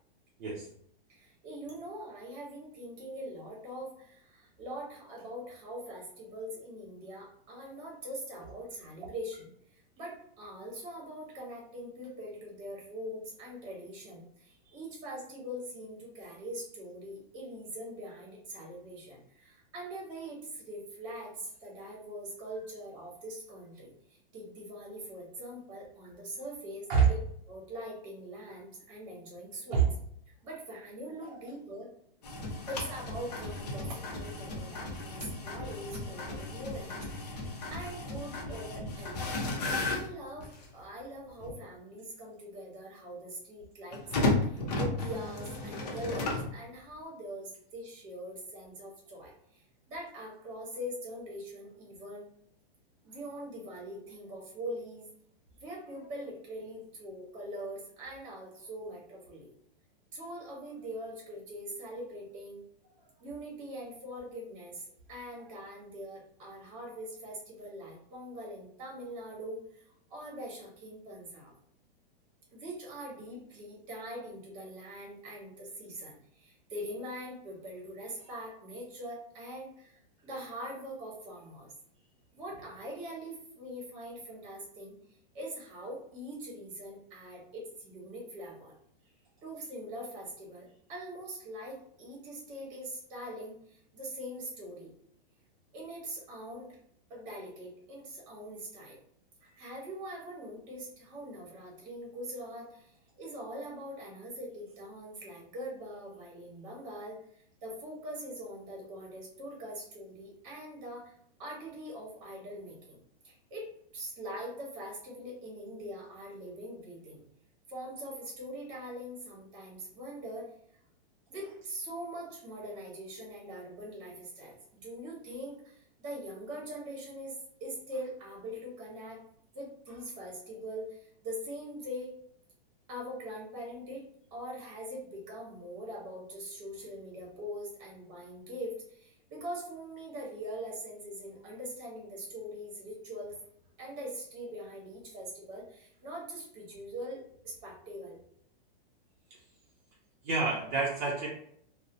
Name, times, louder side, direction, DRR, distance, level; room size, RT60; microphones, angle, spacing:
voice 1, 1.1-27.2 27.5-29.8 30.4-31.9 32.7-52.3 53.0-55.0 55.6-59.5 60.1-62.6 63.0-69.8 70.1-71.5 72.5-81.7 82.3-84.9 85.3-88.7 89.4-94.9 95.7-96.8 97.1-99.0 99.4-111.1 111.4-113.0 113.2-113.7 113.9-117.2 117.7-120.5 121.3-129.2 129.5-132.1 132.9-143.4 143.8-148.2, equal, 35° right, -3 dB, 1.0 m, -43 dB
sound 1, 32.2-40.7 41.4-41.5 43.9-46.6, left 2 dB, 45° left, 0.5 m, -34 dB
voice 2, 150.2-151.3, right 5 dB, 55° right, -3 dB, 0.5 m, -27 dB
2.6 x 2.0 x 2.6 m, 0.68 s
supercardioid pair, 175°, 29 cm